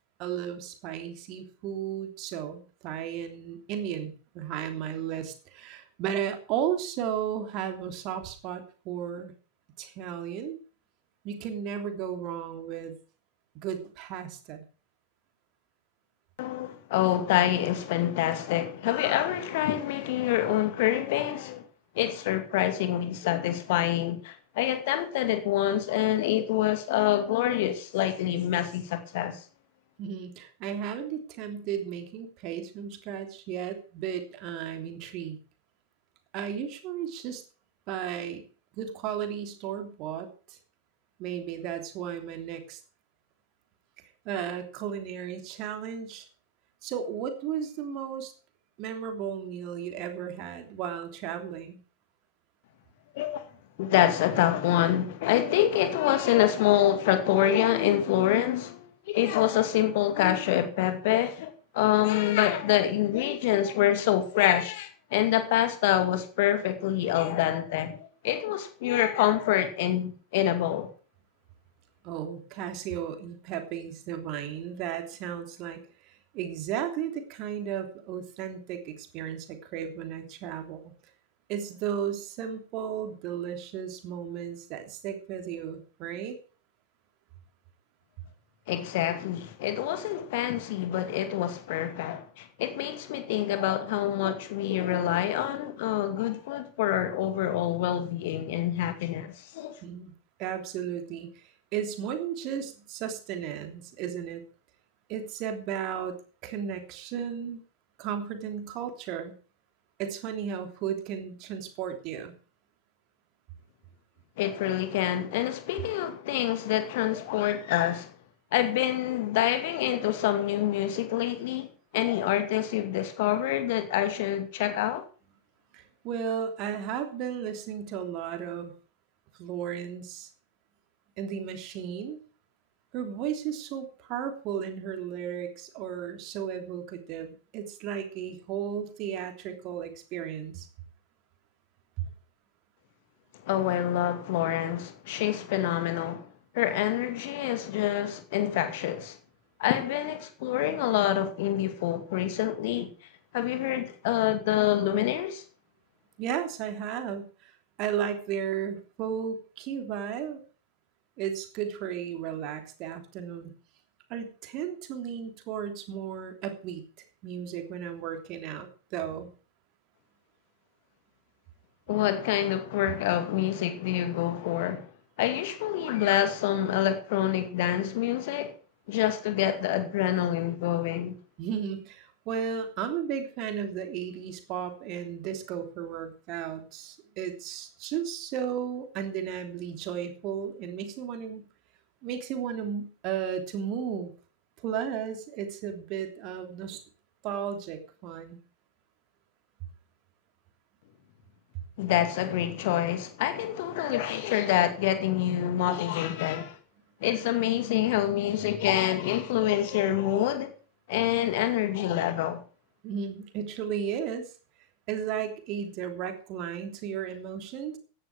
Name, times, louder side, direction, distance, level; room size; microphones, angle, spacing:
voice 1, 0.2-9.3 9.8-10.6 11.2-13.0 13.6-14.6 30.0-35.4 36.3-37.4 37.9-38.4 38.7-40.6 41.2-42.8 44.2-46.2 46.8-48.3 48.8-51.8 72.0-80.9 81.5-86.4 99.8-100.1 100.4-104.4 105.1-106.2 106.4-107.6 108.0-109.3 110.0-112.3 125.7-128.7 129.4-130.3 131.2-132.2 132.9-140.7 156.2-160.4 161.2-163.5 164.1-166.8 167.2-169.3 181.4-191.5 192.0-194.1 194.6-196.8 197.2-198.4 212.8-214.3 214.9-217.8, right 9 dB, 40° right, 3.1 m, -34 dB
voice 2, 16.4-21.6 21.9-29.4 53.1-53.5 53.8-70.9 88.7-99.8 114.4-118.1 118.5-125.1 143.4-146.3 146.5-149.2 149.6-152.9 153.3-155.4 171.9-174.9 175.2-178.6 178.9-181.1 201.8-206.6 207.0-210.5 210.9-212.4, left 12 dB, 50° left, 2.3 m, -26 dB
16.0 x 11.0 x 4.8 m
figure-of-eight pair, 90°, 0 cm